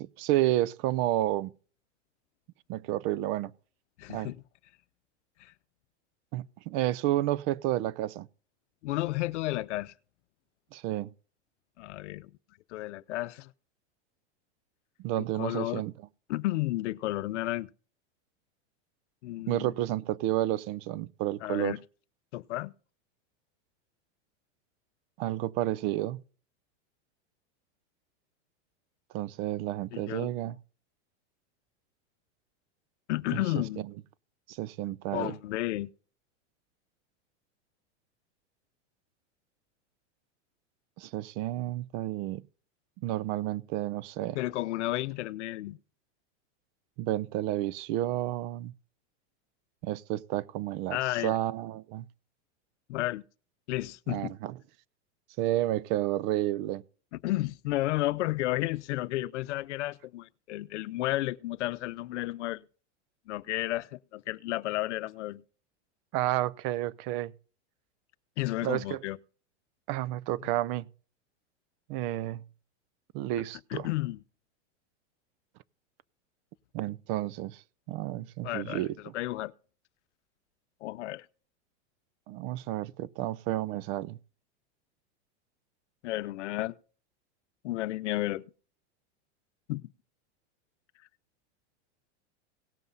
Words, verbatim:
Sí, es como, me quedó horrible, bueno, ay, es un objeto de la casa, Un objeto de la casa. sí, A ver, un objeto de la casa. De donde uno se color, sienta, de color naranja. muy Mm, representativo de los Simpson por el a color, ver, sofá. algo parecido, entonces la gente Silla. llega y se sienta, se sienta ahí, Hombre, se sienta y normalmente, no sé, pero con una B intermedia. ven televisión, esto está como en la Ah, ya. sala, Vale. Listo. ajá, sí, me quedó horrible. No, no, no, porque oye, sino que yo pensaba que era como el, el mueble, como tal, o sea, el nombre del mueble. No que era, no que la palabra era mueble. Ah, ok, ok. Y eso me ¿Sabes qué? confundió. Ah, me toca a mí. Eh, listo. Entonces, ah, es A ver, dale, te sencillito. toca dibujar. Vamos a ver. Vamos a ver qué tan feo me sale. A ver, una, una línea verde.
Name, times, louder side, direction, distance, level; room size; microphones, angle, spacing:
voice 1, 0.0-1.5 2.7-3.5 4.1-4.3 6.3-8.3 10.7-11.1 15.0-15.9 19.5-21.8 25.2-26.2 29.1-30.6 33.3-33.4 33.8-33.9 34.5-35.3 41.0-42.4 43.0-44.4 47.0-48.7 49.8-52.0 54.1-54.6 55.4-56.8 66.1-67.3 68.6-69.0 69.9-70.9 71.9-72.4 73.1-73.9 76.7-77.6 77.9-79.0 82.3-84.2, right 14 dB, 40° right, 0.5 m, -31 dB
voice 2, 4.0-4.4 5.4-5.5 8.8-9.9 11.8-12.3 12.7-13.5 15.2-15.8 16.3-17.7 19.2-19.7 21.4-21.8 22.3-22.7 29.9-30.3 33.1-33.8 35.1-35.9 44.3-45.8 50.9-51.4 52.9-53.2 53.7-54.3 57.1-62.6 63.3-65.4 68.4-69.2 73.7-74.2 78.4-78.8 79.1-79.5 80.8-81.3 86.0-86.7 87.6-88.4 89.7-89.9, left 17 dB, 75° left, 0.7 m, -32 dB
18.0 x 7.0 x 3.9 m
supercardioid pair, 135°, 35 cm